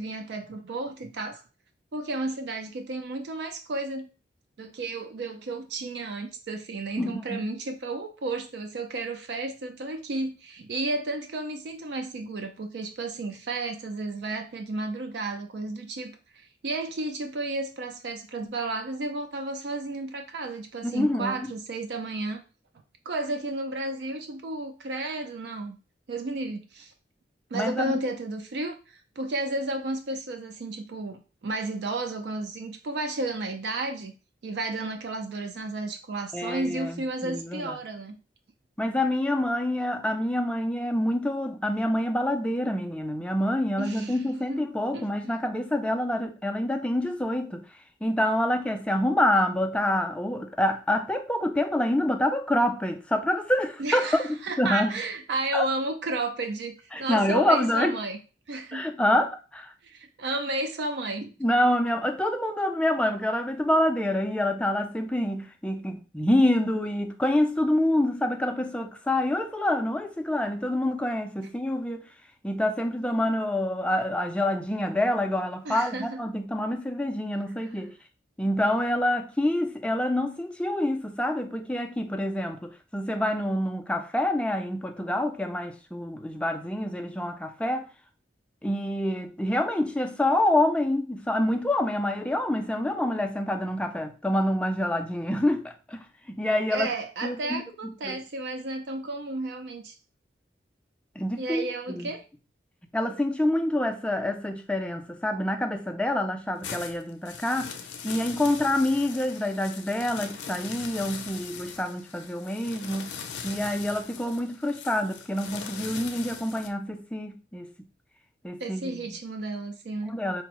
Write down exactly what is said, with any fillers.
vir até pro Porto e tal, porque é uma cidade que tem muito mais coisa do que eu, do que eu tinha antes, assim, né? Então, pra mim, tipo, é o oposto. Se eu quero festa, eu tô aqui. E é tanto que eu me sinto mais segura, porque, tipo assim, festa, às vezes vai até de madrugada, coisas do tipo. E aqui, tipo, eu ia pras festas, pras baladas e eu voltava sozinha pra casa, tipo assim, uhum. quatro, seis da manhã. Coisa que no Brasil, tipo, credo, não. Deus me livre. Mas, Mas eu perguntei até do frio, porque às vezes algumas pessoas, assim, tipo, mais idosas, algumas assim, tipo, vai chegando na idade e vai dando aquelas dores nas articulações é, e o frio às vezes piora, né? Mas a minha mãe, a minha mãe é muito... A minha mãe é baladeira, menina. Minha mãe, ela já tem sessenta e pouco, mas na cabeça dela, ela, ela ainda tem dezoito. Então, ela quer se arrumar, botar... Ou, a, até pouco tempo, ela ainda botava cropped, só pra você... Ah, eu amo cropped. Nossa, não, eu amei sua mãe. Hã? Amei sua mãe. Não, minha, todo mundo ama minha mãe, porque ela é muito baladeira. E ela tá lá sempre rindo e conhece todo mundo, sabe? Aquela pessoa que sai, oi fulano, oi ciclano, e todo mundo conhece a Silvia. E tá sempre tomando a, a geladinha dela, igual ela fala, né? Não, tem que tomar minha cervejinha, não sei o quê. Então ela quis, ela não sentiu isso, sabe? Porque aqui, por exemplo, se você vai num, num café, né, aí em Portugal, que é mais o, os barzinhos, eles vão a café. E realmente é só homem, só, é muito homem, a maioria é homem. Você não vê uma mulher sentada num café, tomando uma geladinha. E aí ela... É, até acontece, mas não é tão comum, realmente. É difícil. E aí é o quê? Ela sentiu muito essa, essa diferença, sabe? Na cabeça dela, ela achava que ela ia vir pra cá e ia encontrar amigas da idade dela que saíam, que gostavam de fazer o mesmo. E aí ela ficou muito frustrada, porque não conseguiu ninguém que acompanhasse esse... esse Esse, esse ritmo dela, assim, né? Dela.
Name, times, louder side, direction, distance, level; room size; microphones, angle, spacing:
voice 1, 0.0-1.4 1.9-4.1 4.6-22.4 23.1-25.8 26.1-26.9 27.5-34.1 34.4-38.2 43.8-44.6 44.9-45.1 53.8-58.2 58.5-58.9 59.8-61.3 75.6-76.2 96.7-99.9 101.4-102.2 118.6-120.1, right 2 dB, 65° right, 0.4 m, -32 dB
voice 2, 7.0-7.4 20.8-21.5 27.5-28.0 36.3-37.8 38.8-47.6 48.0-54.9 55.5-55.6 56.9-58.0 58.7-59.7 61.4-72.0 72.4-77.9 78.4-87.9 88.6-96.9 97.2-97.6 98.0-98.2 101.2-102.1 102.9-107.8 108.0-113.1 113.4-117.7 118.4-119.1 120.1-120.4, left 1 dB, 5° left, 0.3 m, -27 dB
Plastic grocery bags, 106.5-116.7, left 6 dB, 75° left, 0.5 m, -40 dB
4.4 x 2.0 x 2.9 m
head